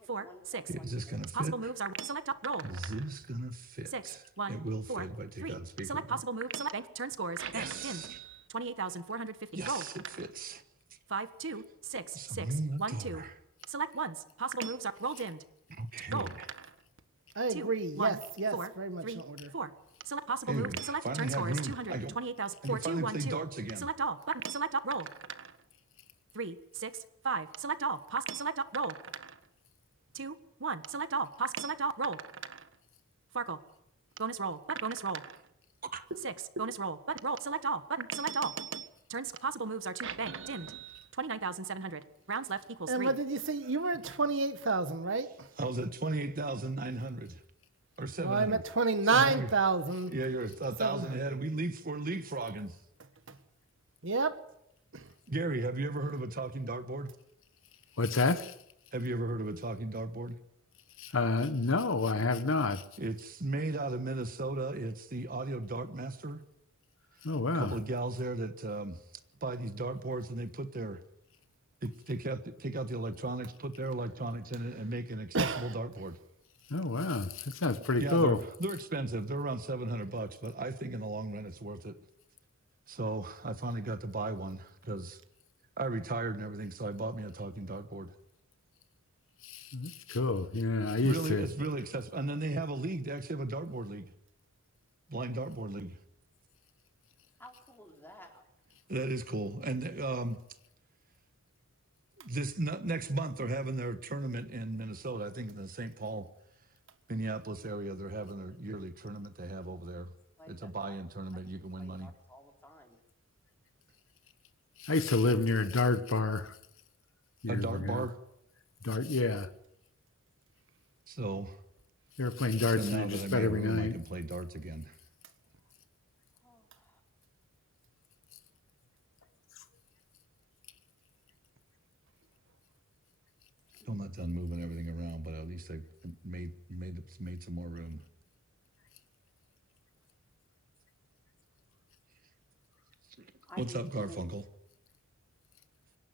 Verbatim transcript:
four, six. Is this gonna fit? Possible moves are select up, roll. Is this gonna fit? Six, one, it will four, fit, but three. Select possible move, select bank, turn scores, bank, dim. twenty-eight thousand four hundred fifty, yes, roll. It fits. Five, two, six, six, one, two. Select ones. Possible moves are roll dimmed. Okay. Roll. I two, agree. One, yes, yes, four, very much three, in order. Four. Select possible hey, moves. Select turn scores two hundred twenty-eight thousand four, two, one, two. Select all. Button. Select all. Roll. Three, six, five. Select all. Pos. Select all. Roll. Two, one. Select all. Pos. Select all. Roll. Farkle. Bonus roll. But bonus roll. Six. Bonus roll. But roll. Select all. Button. Select all. Turns. Possible moves are two. Bank. Dimmed. twenty-nine thousand seven hundred. Rounds left equals and three. And what did you say? You were at twenty-eight thousand, right? I was at twenty-eight thousand nine hundred. Or seven hundred. Well, I'm at twenty-nine thousand. Yeah, you're a thousand ahead. We leap for leapfrogging. Yep. Gary, have you ever heard of a talking dartboard? What's that? Have you ever heard of a talking dartboard? Uh, no, I have not. It's made out of Minnesota. It's the Audio Dart Master. Oh, wow. A couple of gals there that um, buy these dartboards and they put their, they take out, take out the electronics, put their electronics in it and make an accessible dartboard. Oh, wow. That sounds pretty yeah, cool. They're, they're expensive. They're around seven hundred bucks, but I think in the long run it's worth it. So I finally got to buy one because I retired and everything, so I bought me a talking dartboard. That's cool. Yeah, I used really, to. It's really accessible. And then they have a league. They actually have a dartboard league. Blind dartboard league. How cool is that? That is cool. And um, this next month they're having their tournament in Minnesota. I think in the Saint Paul, Minneapolis area, they're having their yearly tournament they have over there. It's a buy-in tournament. You can win money. I used to live near a dart bar. A dart ago. bar? Dart, yeah. So they were playing darts so and I just bet every night. I can play darts again. Still not done moving everything around, but at least I made made made some more room. What's up, Garfunkel?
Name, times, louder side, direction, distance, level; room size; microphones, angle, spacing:
voice 1, 0.2-1.2 97.4-98.4 110.4-110.7 111.8-113.0 115.3-115.4 126.4-127.0 133.8-133.9 143.5-144.2, left 1 dB, 10° left, 3.9 m, -53 dB
voice 2, 0.7-1.5 2.6-4.2 4.5-6.2 7.5-8.2 9.5-10.6 12.1-13.3 15.7-16.5 20.5-22.2 22.6-23.9 35.9-36.1 45.6-47.4 48.0-48.6 49.1-49.5 50.1-52.8 55.3-57.1 58.9-60.4 63.0-66.4 67.5-69.0 69.4-71.0 71.8-76.2 78.0-81.9 82.9-85.2 85.8-88.1 91.0-94.1 95.1-96.0 98.9-100.4 102.2-106.3 107.1-110.1 110.5-112.1 117.5-118.2 121.1-121.6 122.8-124.9 133.9-138.0 143.2-143.3 143.6-144.4, right 2 dB, 45° right, 1.3 m, -36 dB
voice 3, 1.3-3.0 3.9-4.0 4.4-4.6 4.9-5.1 5.4-5.6 5.9-9.3 9.6-9.8 10.1-10.2 11.1-11.6 11.9-12.5 12.8-13.2 13.7-15.4 16.1-16.7 17.3-19.7 20.1-23.4 23.8-25.5 26.3-26.9 27.2-29.4 30.1-30.3 30.6-32.7 33.3-33.6 34.2-35.4 36.1-42.0 42.3-45.5 48.2-50.1 50.8-51.2 53.3-53.4 54.0-54.4 54.9-55.1 75.3-75.8, right 4 dB, 65° right, 1.5 m, -33 dB
voice 4, 58.0-58.5 61.0-62.8 67.2-67.8 76.7-78.4 89.4-91.5 114.8-116.6 117.4-118.0 118.8-119.5 122.2-124.0, left 3 dB, 70° left, 1.2 m, -29 dB
25.5 x 11.5 x 9.4 m
head